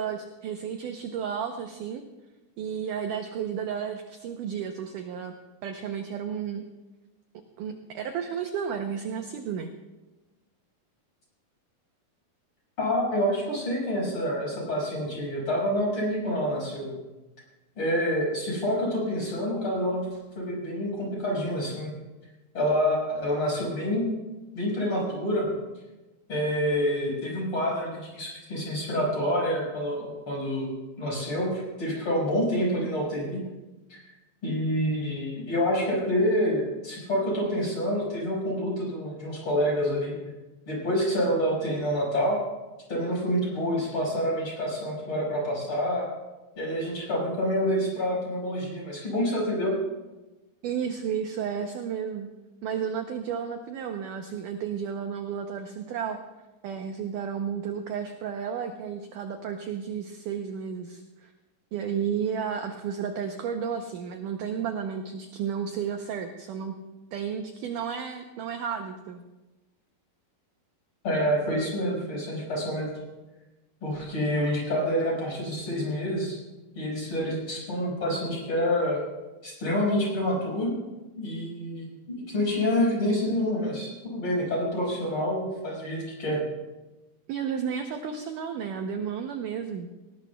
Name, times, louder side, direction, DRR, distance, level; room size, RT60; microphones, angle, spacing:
voice 1, 0.0-2.0 2.6-5.3 5.6-6.7 7.6-9.7 50.6-52.3 52.6-56.2 56.6-61.3 61.7-66.7 67.1-69.2 87.3-89.9, right 7 dB, 75° right, 5 dB, 2.0 m, -32 dB
voice 2, 12.8-16.9 17.8-20.1 20.4-21.9 22.5-24.1 24.6-25.5 26.3-30.7 31.0-33.4 33.9-34.0 34.4-40.2 40.7-42.4 42.9-46.1 46.6-49.7 71.0-72.9 73.8-76.4 76.7-79.0 79.4-80.7 81.2-86.4, equal, 35° left, -4 dB, 6.0 m, -27 dB
19.5 x 18.5 x 2.3 m, 1.1 s
omnidirectional pair, 4.5 m